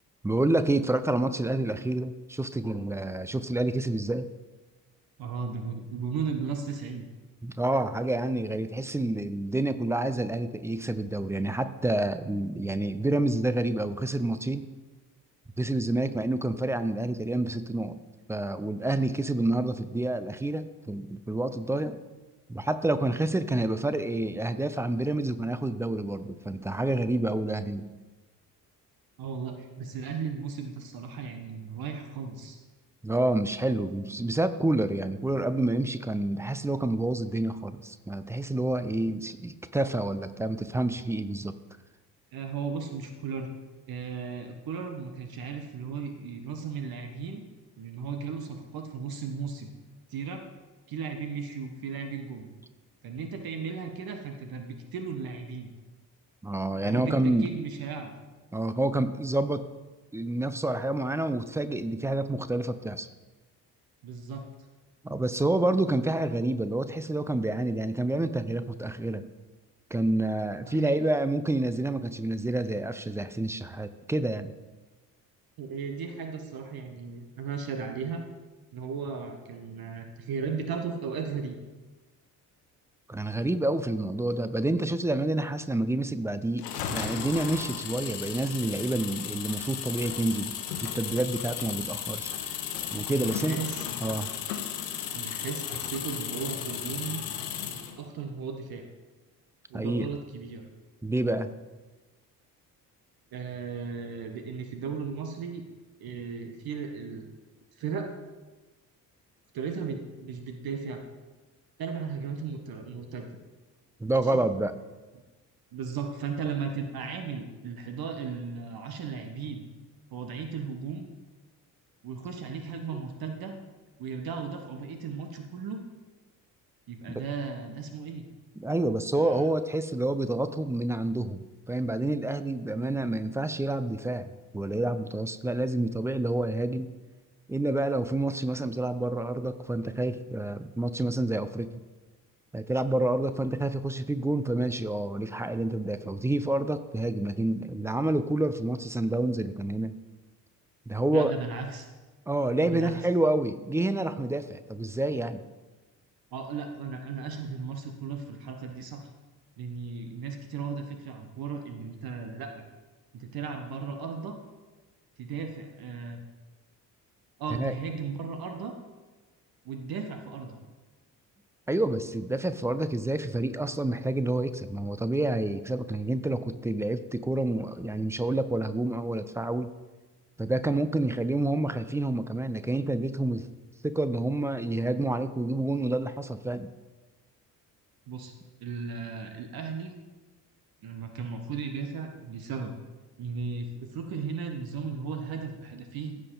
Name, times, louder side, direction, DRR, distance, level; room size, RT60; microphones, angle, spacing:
voice 1, 0.2-4.3 7.4-14.7 15.6-18.0 18.3-22.0 22.5-27.9 33.0-41.6 56.4-57.5 58.5-59.6 60.1-63.1 65.0-69.3 69.9-74.5 83.1-86.6 86.9-92.5 92.9-93.6 94.0-94.3 99.7-100.1 101.0-101.5 114.0-114.7 122.9-123.0 127.1-127.2 128.6-136.9 137.5-141.7 142.5-149.9 150.9-151.3 152.3-155.4 167.6-167.7 171.7-179.7 180.4-183.5 183.8-186.7, right 2 dB, 5° right, 12 dB, 0.4 m, -28 dB
voice 2, 5.2-7.1 29.2-32.6 42.3-43.5 43.9-47.4 47.8-49.7 50.1-50.4 50.9-52.5 53.0-55.7 56.8-58.1 64.0-64.4 70.7-70.9 75.6-78.2 78.7-81.6 93.1-93.8 95.1-97.2 98.0-98.8 99.7-100.7 103.3-105.6 106.0-107.3 107.8-108.1 109.5-111.0 111.8-113.4 114.1-114.4 115.7-119.6 120.1-121.0 122.0-123.6 124.0-125.8 126.9-128.3 129.1-129.5 151.1-151.9 152.6-152.9 156.3-159.1 159.6-162.7 163.1-164.4 165.2-166.2 167.4-168.7 169.6-170.6 188.1-188.3 188.6-189.9 190.8-192.7 193.2-196.2, right 5 dB, 45° right, 5 dB, 1.2 m, -36 dB
sound 1, 86.6-98.0, left 9 dB, 75° left, 1.1 m, -35 dB
15.5 x 5.1 x 3.9 m, 1.2 s
figure-of-eight pair, 50°, 49 cm